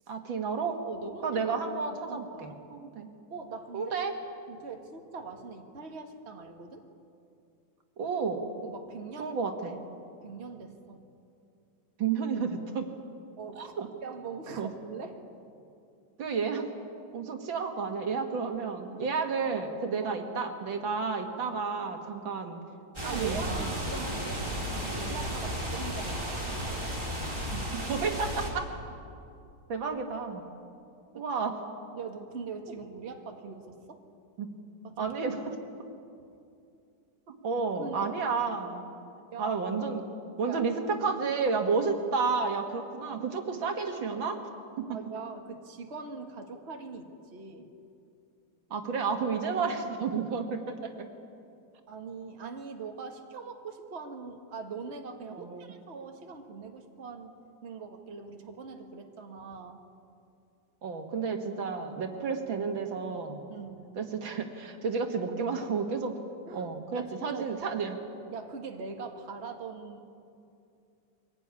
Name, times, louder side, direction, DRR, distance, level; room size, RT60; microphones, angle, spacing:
voice 1, 0.1-0.8 1.2-3.1 3.7-4.2 8.0-8.4 9.2-9.8 12.0-12.9 13.6-13.9 14.6-14.7 16.2-16.7 17.1-22.6 23.0-23.8 27.5-28.7 29.7-30.4 31.1-31.6 34.4-34.5 35.0-35.5 37.4-38.9 39.4-40.1 40.4-44.4 44.8-45.0 48.7-51.1 55.3-55.7 60.8-63.4 64.0-66.2 66.5-68.0, right 5 dB, 80° right, 5 dB, 2.5 m, -31 dB
voice 2, 0.8-1.4 2.1-2.6 3.3-4.1 4.5-6.8 8.6-9.4 9.6-9.8 10.2-11.0 13.4-15.2 20.0-20.1 23.0-26.5 31.1-31.2 31.9-34.0 34.8-35.1 37.8-38.1 39.3-39.6 40.4-40.6 44.9-47.7 51.9-59.8 63.5-63.9 66.5-66.7 66.9-67.7 68.3-70.1, right 5 dB, 35° right, 4 dB, 1.8 m, -42 dB
sound 1, 23.0-28.5, equal, 15° right, 3.7 m, -34 dB
23.0 x 17.5 x 9.6 m, 2.5 s
omnidirectional pair, 2.1 m